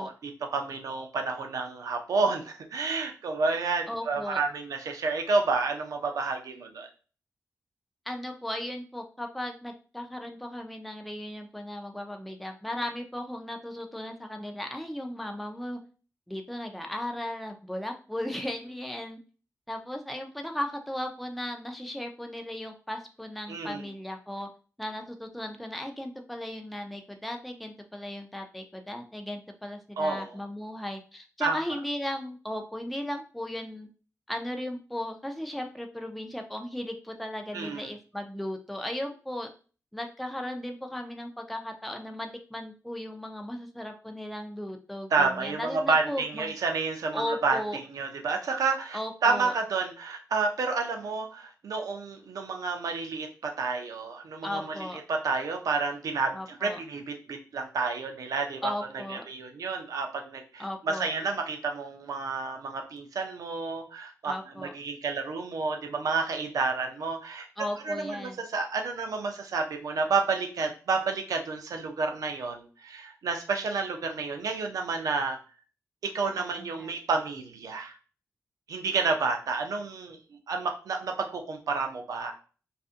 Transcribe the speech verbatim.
dito kami nung panahon ng Hapon. Kumbaga, 'di ba, Opo. maraming nashe-share. Ikaw ba, anong mababahagi mo dun? Ano po, ayun po kapag nagkakaroon po kami ng reunion po na magpapamilya, marami po akong natututunan sa kanila. "Ay, yung mama mo dito nag-aaral, bulakbol," ganyan. Tapos ayun po, nakakatuwa po na nashi-share po nila yung past po ng Hmm, pamilya ko, na natututunan ko na, "Ay, ganito pala yung nanay ko dati, ganito pala yung tatay ko dati, ganito pala sila oo, mamuhay." Tsaka tama. hindi lang opo, hindi lang po yun. Ano rin po, kasi siyempre probinsya po, ang hilig po talaga nila is Mm, magluto. Ayun po, nagkakaroon din po kami ng pagkakataon na matikman po yung mga masasarap po nilang luto, tama ganyan. yung Lalo mga na po bonding niyo, mag isa na yun sa mga opo, bonding niyo, 'di ba? At saka tama opo, ka dun, ah, pero alam mo noong nung mga maliliit pa tayo, nung mga opo, maliliit pa tayo parang dinab siyempre opo, binibitbit lang tayo nila, 'di ba, 'pag opo, nagre-reunion, ah, 'pag nag opo, masaya na makita mong mga mga pinsan mo, mga opo, magiging kalaro mo, 'di ba, mga kaedaran mo. Pero ano opo naman yan. masasa ano naman masasabi mo na babalik ka babalik ka dun sa lugar na yon, na espesyal na lugar na yun, ngayon naman na ikaw naman yung Ayan. may pamilya, hindi ka na bata, anong ah, map na napagkukumpara mo ba?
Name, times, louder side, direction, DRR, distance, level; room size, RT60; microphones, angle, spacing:
voice 1, 0.0-6.9 23.5-23.8 30.0-30.2 31.4-31.6 37.5-37.9 45.1-58.7 59.1-67.5 67.8-75.4 76.0-77.9 78.7-80.2 80.5-82.3, right 4 dB, 85° right, 4 dB, 0.5 m, -30 dB
voice 2, 3.9-4.4 8.1-15.8 16.3-19.2 19.7-24.5 24.8-33.9 34.3-39.5 39.9-46.5 47.1-47.8 48.9-49.5 54.4-55.0 56.3-56.8 58.6-59.2 60.6-61.1 64.2-64.7 67.6-68.4 76.2-76.9, left 1 dB, ahead, 3 dB, 0.4 m, -36 dB
2.5 x 2.4 x 2.4 m, 0.37 s
wide cardioid pair, 95°, 6 cm